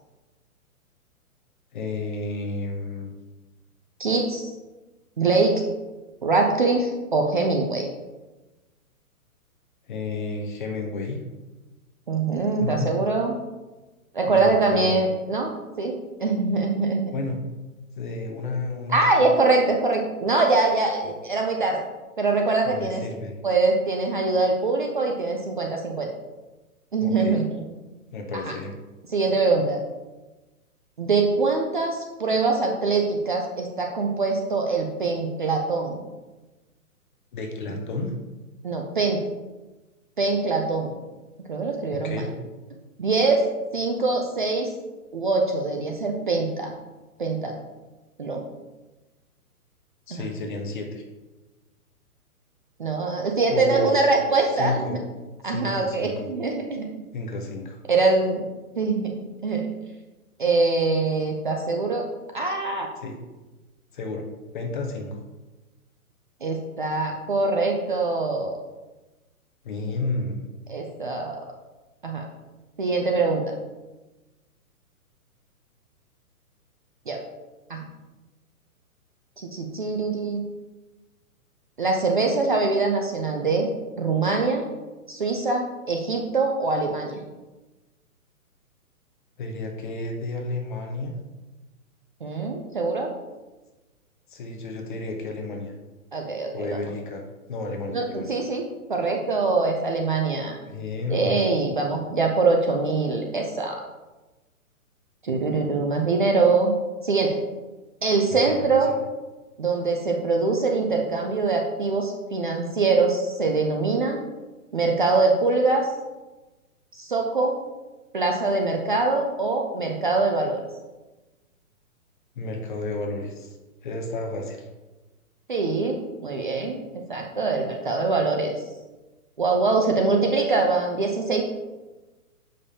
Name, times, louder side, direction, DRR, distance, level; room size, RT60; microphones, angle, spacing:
voice 1, 1.7-3.1 9.9-11.2 12.6-12.9 14.3-15.0 17.1-17.4 18.0-19.2 22.6-23.3 27.0-27.4 28.1-28.7 37.3-38.1 41.9-42.3 50.1-51.0 53.5-54.0 54.6-55.0 55.4-56.1 57.1-57.8 63.0-63.2 63.9-64.2 64.5-65.2 69.6-70.5 89.4-91.1 94.3-95.7 96.5-97.2 97.5-98.3 100.7-101.5 108.3-108.9 122.4-123.6 123.8-124.7, left 3 dB, 35° left, 3 dB, 0.8 m, -31 dB
voice 2, 4.0-4.5 5.2-5.6 6.2-7.9 12.1-13.4 14.1-15.5 15.8-17.1 18.9-21.8 22.2-23.0 23.4-26.1 26.9-27.7 29.1-29.8 31.0-36.0 38.6-39.2 40.2-41.0 41.5-42.3 43.0-43.5 43.7-44.7 45.1-46.7 47.2-47.5 48.2-48.5 50.1-50.2 52.8-55.0 55.4-56.9 57.9-58.5 58.8-59.7 60.4-62.0 62.3-62.9 66.4-68.6 70.7-71.4 72.0-72.2 72.8-73.4 77.1-77.2 77.7-77.8 79.4-80.4 81.8-83.7 84.0-84.6 85.1-87.2 92.2-93.1 96.1-96.8 97.9-98.6 98.9-100.6 101.1-103.8 105.2-106.7 107.0-107.4 108.0-108.9 109.6-114.2 114.7-115.9 116.9-117.6 118.1-120.6 125.5-126.8 127.1-128.5 129.4-131.4, right 3 dB, 35° right, 2 dB, 0.4 m, -23 dB
7.0 x 5.2 x 2.7 m, 1.1 s
hypercardioid pair, 160°, 44 cm